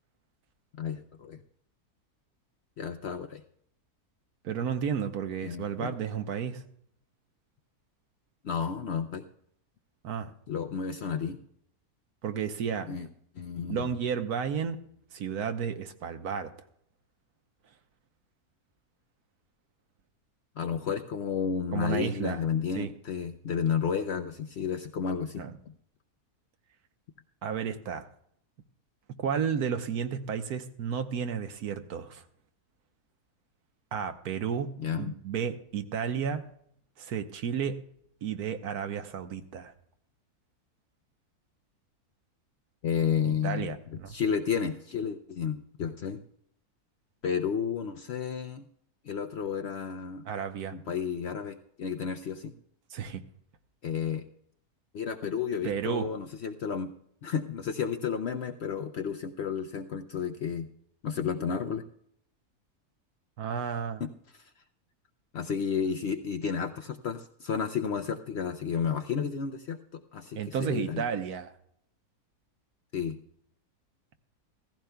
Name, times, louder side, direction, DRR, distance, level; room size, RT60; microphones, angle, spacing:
voice 1, 0.8-1.4 2.8-3.4 5.4-5.9 8.4-9.2 10.5-11.4 12.9-13.1 13.4-14.0 20.6-25.7 34.8-35.1 42.8-46.2 47.2-48.7 49.0-50.2 50.7-52.5 53.8-54.3 54.9-56.9 57.2-60.7 61.0-61.8 64.0-64.4 65.3-71.0 72.9-73.2, left 7 dB, 60° left, 7 dB, 0.7 m, -32 dB
voice 2, 4.4-6.6 10.0-10.3 12.2-12.9 13.7-14.8 15.1-16.5 21.7-22.4 22.8-22.9 25.4-25.5 27.4-28.1 29.1-32.2 33.9-36.5 37.0-37.9 38.2-39.7 43.2-44.2 50.2-50.8 52.9-53.2 55.6-56.1 63.4-64.0 70.3-71.5, right 7 dB, 80° right, 8 dB, 1.4 m, -32 dB
16.0 x 15.0 x 2.2 m, 0.69 s
omnidirectional pair, 1.6 m